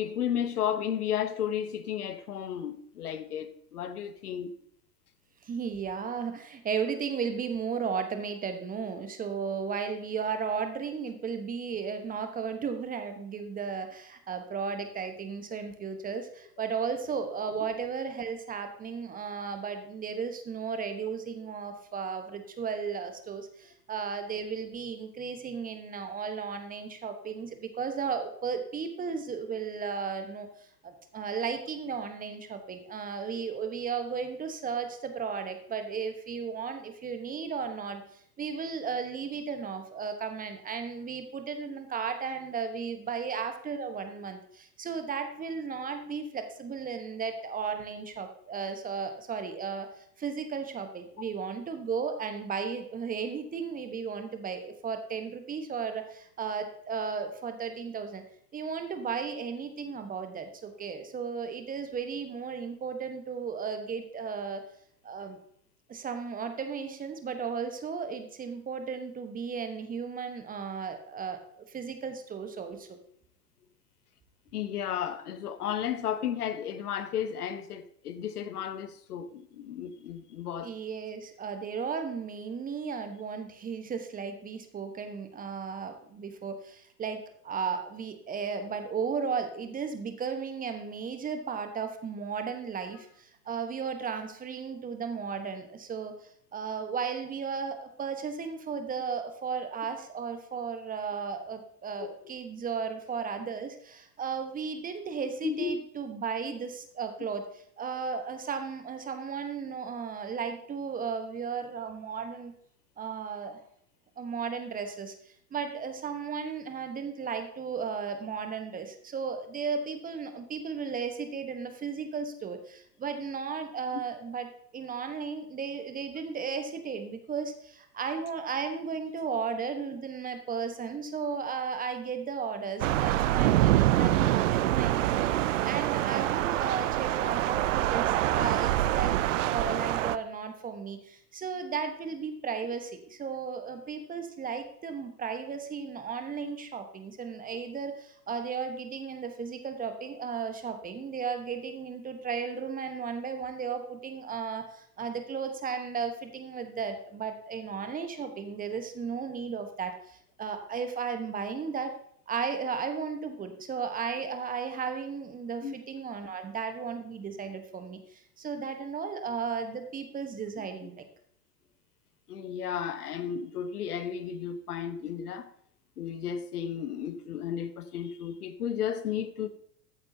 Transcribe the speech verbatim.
People may shop in V R stories sitting at home like that. What do you think? Yeah, everything will be more automated, no? So while we are ordering, it will be uh, knock our door and give the uh, product, I think so in futures. But also, uh, whatever else happening, uh, but there is no reducing of uh, virtual uh, stores. Uh, there will be increasing in uh, all online shoppings because the per- peoples will uh, know uh, liking the online shopping. Uh, we we are going to search the product, but if you want, if you need or not, we will uh, leave it an off uh, comment, and we put it in a cart, and uh, we buy after a one month. So that will not be flexible in that online shop, uh, so, sorry, uh, physical shopping. We want to go and buy anything we, we want to buy for ten rupees or uh, uh, for thirteen thousand. We want to buy anything about that. So, okay, so it is very more important to uh, get uh, um, some automations, but also it's important to be an human uh, uh, physical stores also. Yeah, so online shopping has advantages and dis- disadvantages, so mm, both. Yes, uh, there are many advantages like we spoken uh, before. Like uh, we, uh, but overall, it is becoming a major part of modern life. Uh, we are transferring to the modern. So uh, while we are purchasing for the for us or for uh, uh, uh, kids or for others, uh, we didn't hesitate to buy this uh, cloth. Uh, some uh, someone uh, like to uh, wear uh, modern uh, uh, modern dresses, but uh, someone uh, didn't like to uh, modern dress. So there people people will hesitate in the physical store, but not uh, but in online they they didn't hesitate because I want I am going to order within my person, so uh, I get the orders. That's my that that is my need, and I will uh, check how it is, uh, it's like uh, liked or not for me. So that will be privacy. So uh, people's like the privacy in online shoppings, and either uh, they are getting in the physical shopping, uh, shopping they are getting into trial room, and one by one they are putting uh, uh, the clothes and uh, fitting with that. But in online shopping there is no need of that. Uh, if I'm buying that, I uh, I want to put, so I uh, I having the fitting or not, that won't be decided for me. So that and all, uh, the people's deciding like. Yeah, I'm totally agree with your point, Indra. You're just saying true, hundred percent true. People just need to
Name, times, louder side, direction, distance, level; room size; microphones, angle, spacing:
voice 1, 0.0-4.6 74.5-80.8 102.0-102.1 105.4-105.7 165.6-165.7 170.6-170.7 172.3-175.5 176.0-179.5, left 9 dB, 65° left, 1.1 m, -33 dB
voice 2, 5.4-49.9 50.2-58.2 58.5-64.6 65.0-65.4 65.9-73.0 80.6-107.4 107.8-112.5 113.0-113.6 114.2-161.9 162.3-171.1, right 6 dB, 15° right, 1.1 m, -35 dB
Thunder / Rain, 132.8-140.2, right 14 dB, 55° right, 0.5 m, -25 dB
14.0 x 8.7 x 2.8 m
figure-of-eight pair, 95°, 48 cm